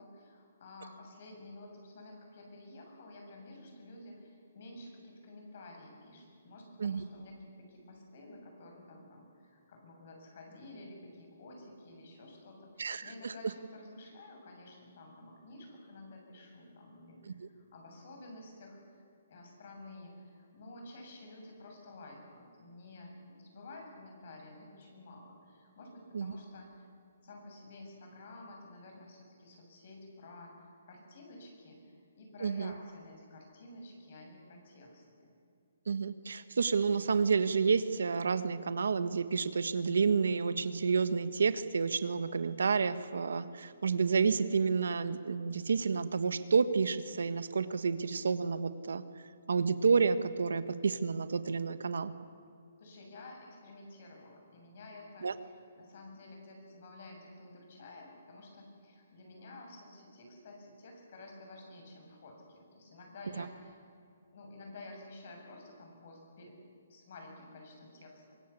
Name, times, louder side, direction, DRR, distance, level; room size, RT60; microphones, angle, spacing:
voice 1, 0.0-26.9 27.2-35.3 52.8-63.8 64.3-66.6 66.9-68.4, left 2 dB, 45° left, 1 dB, 7.1 m, -51 dB
voice 2, 12.8-13.3 17.4-17.5 26.1-26.3 32.4-32.7 35.9-49.0 49.5-52.1 55.2-55.3 63.4-63.5, right 5 dB, 80° right, 13 dB, 1.4 m, -30 dB
24.0 x 21.5 x 8.4 m, 2.5 s
hypercardioid pair, 170°, 0 cm